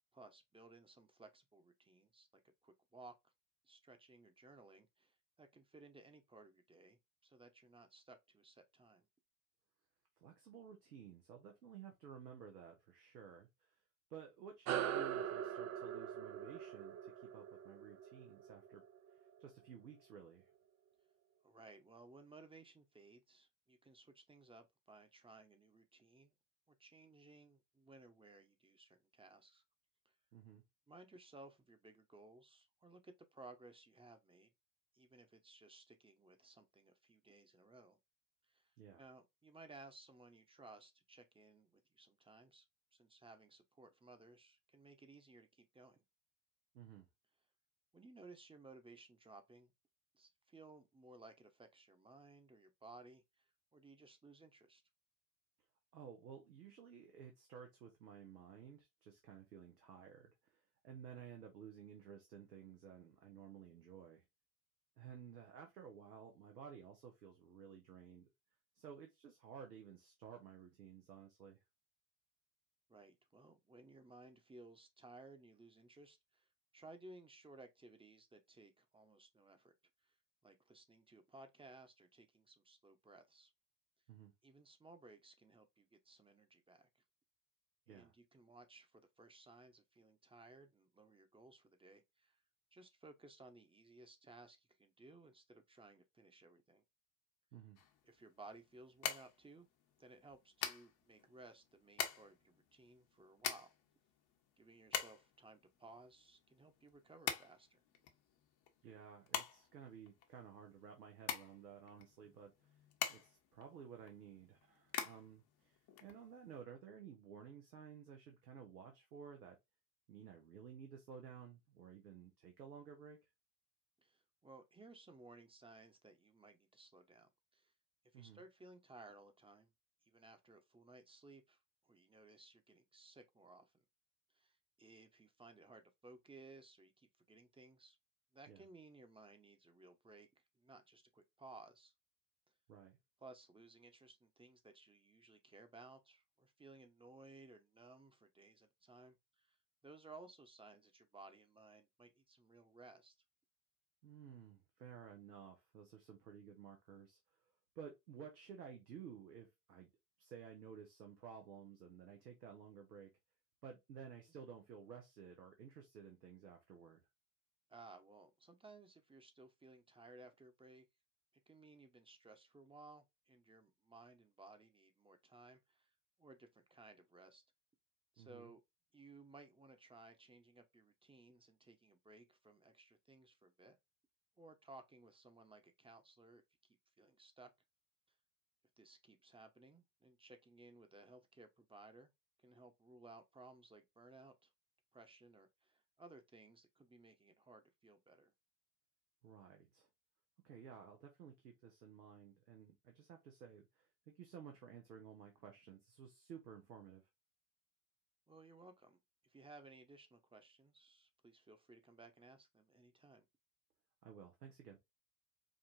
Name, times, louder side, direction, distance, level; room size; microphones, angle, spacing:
voice 1, 0.1-3.3 3.6-9.1 21.4-26.3 26.7-29.6 30.0-30.2 30.9-34.5 34.9-38.0 38.5-42.6 42.9-46.0 47.9-49.7 50.1-54.8 72.9-76.5 76.7-79.7 80.0-80.1 80.4-83.5 84.4-86.9 87.9-92.4 92.7-96.8 98.0-99.7 100.0-103.7 104.6-107.8 124.0-127.7 128.1-129.7 130.0-131.6 131.8-133.8 134.3-138.0 138.3-141.9 143.2-149.6 149.8-153.1 167.7-170.9 171.5-175.9 176.2-177.4 178.1-178.6 178.9-183.8 184.4-186.4 187.0-187.5 188.8-192.1 192.4-194.5 194.9-198.3 208.3-213.3, right 3 dB, 10° right, 0.8 m, -60 dB
voice 2, 10.2-13.8 14.1-18.8 19.1-20.5 30.3-30.6 38.8-39.0 46.7-47.1 55.9-64.2 65.0-68.3 68.7-71.6 84.1-84.3 87.9-88.1 97.5-97.8 108.8-112.8 113.1-119.6 120.1-123.2 128.1-128.4 138.5-138.6 142.7-143.0 154.0-157.2 157.8-159.9 160.2-163.1 163.6-167.0 178.2-178.5 199.2-199.9 200.4-207.1 214.0-214.8, right 8 dB, 90° right, 0.9 m, -55 dB
sound 1, 14.7-19.5, right 10 dB, 35° right, 0.4 m, -42 dB
sound 2, 97.8-116.6, left 9 dB, 50° left, 1.0 m, -46 dB
5.1 x 2.5 x 2.6 m
hypercardioid pair, 70°, 47 cm